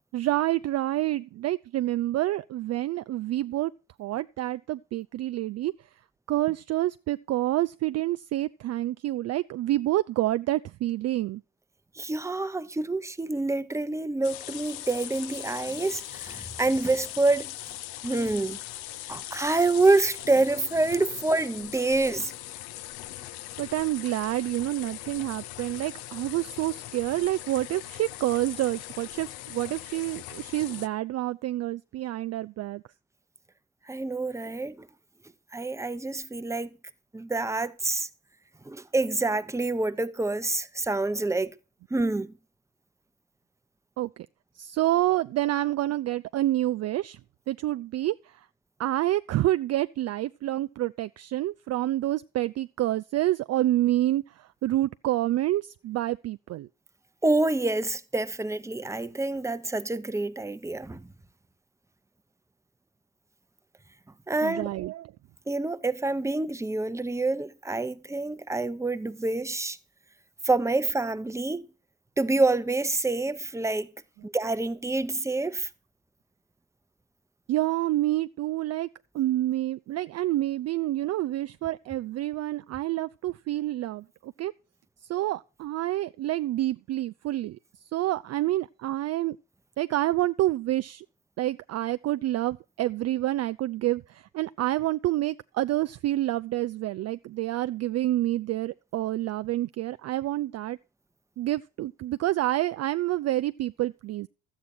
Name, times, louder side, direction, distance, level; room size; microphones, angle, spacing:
voice 1, 0.1-3.7 4.0-5.7 6.3-11.4 23.6-32.8 44.0-44.1 44.6-47.2 47.5-48.1 48.8-54.2 54.6-56.7 64.4-65.1 77.5-78.9 79.1-84.5 85.1-87.6 87.9-89.4 89.8-91.0 91.4-100.8 101.4-104.3, right 15 dB, 40° right, 0.4 m, -28 dB
voice 2, 12.0-17.5 18.0-18.6 19.1-22.3 33.9-34.9 35.5-36.7 37.1-38.1 38.7-41.6 41.9-42.3 57.2-61.1 64.3-64.7 65.5-69.8 70.4-71.7 72.2-73.9 74.2-75.7, right 2 dB, 5° right, 0.9 m, -27 dB
sound 1, 14.2-30.9, left 14 dB, 65° left, 0.8 m, -40 dB
12.5 x 8.5 x 4.4 m
hypercardioid pair, 70°, 40 cm